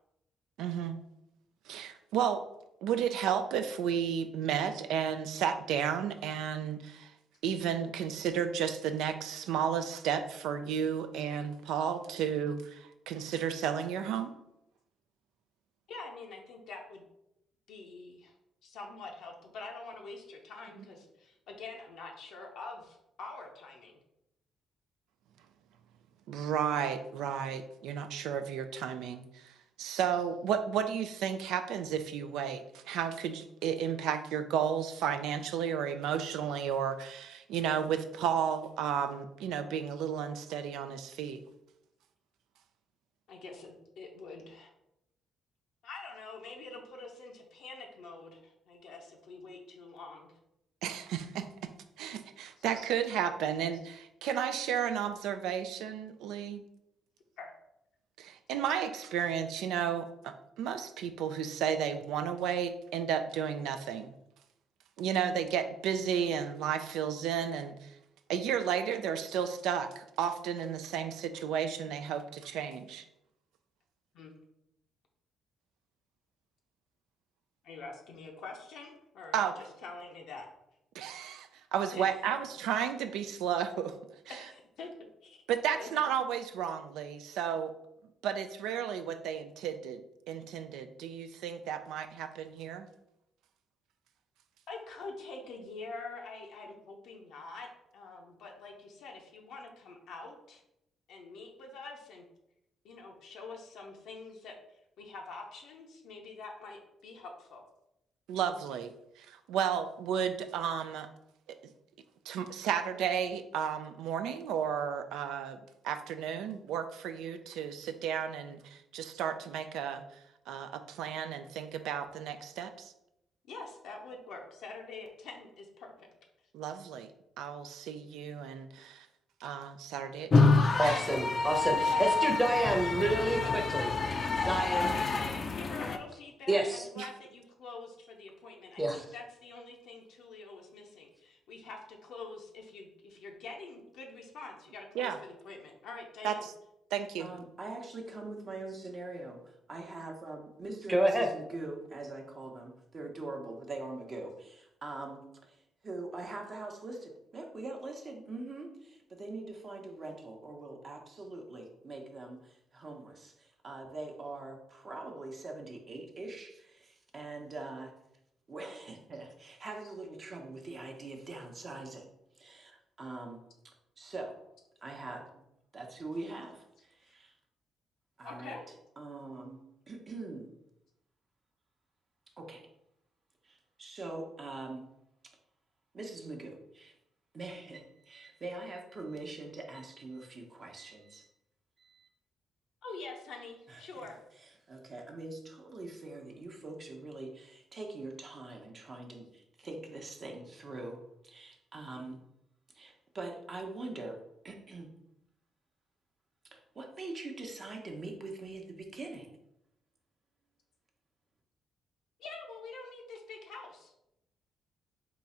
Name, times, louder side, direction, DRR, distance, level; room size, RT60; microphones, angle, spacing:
voice 1, 0.6-1.0 1.7-2.4 2.8-7.1 7.4-14.3 26.3-41.4 50.8-51.5 52.0-56.6 58.2-64.1 65.0-67.9 68.3-73.0 79.3-79.5 80.9-83.9 85.5-87.7 88.2-92.9 108.3-108.9 109.2-111.1 112.3-115.6 115.8-120.0 120.5-122.9 126.5-127.1 127.4-129.1 129.4-131.0 131.8-131.9 137.0-137.1 145.0-145.2 146.2-146.5 146.9-147.3, right 8 dB, 90° right, 9 dB, 0.3 m, -33 dB
voice 2, 15.9-17.0 17.7-18.3 18.6-24.0 43.3-44.7 45.8-50.3 52.6-52.7 57.4-57.5 74.1-74.3 77.6-80.5 81.9-82.1 84.3-84.9 85.2-85.4 85.8-85.9 94.7-97.7 97.9-100.6 101.1-102.2 102.8-107.6 123.5-126.1 131.8-132.1 132.8-133.6 134.8-146.5 178.2-178.7 192.8-194.2 212.2-213.9, left 3 dB, 80° left, 1 dB, 0.6 m, -46 dB
sound 1, 130.3-136.0, left 3 dB, 40° left, 0.4 m, -28 dB
voice 3, 130.8-133.9 134.4-134.9 136.5-136.8 138.8-139.0 150.9-151.3, right 1 dB, 5° right, 3 dB, 0.8 m, -29 dB
voice 4, 147.2-167.9 168.5-172.1 172.4-174.4 174.8-175.4 175.7-177.3 178.2-178.5 179.0-180.5 182.4-182.7 183.4-184.9 185.9-186.9 187.3-191.3 191.8-192.1 193.7-194.1 194.4-202.2 202.7-204.9 206.5-209.3, right 2 dB, 40° right, 2 dB, 0.8 m, -43 dB
3.9 x 2.4 x 4.2 m, 0.83 s
cardioid pair, 90°, 0 cm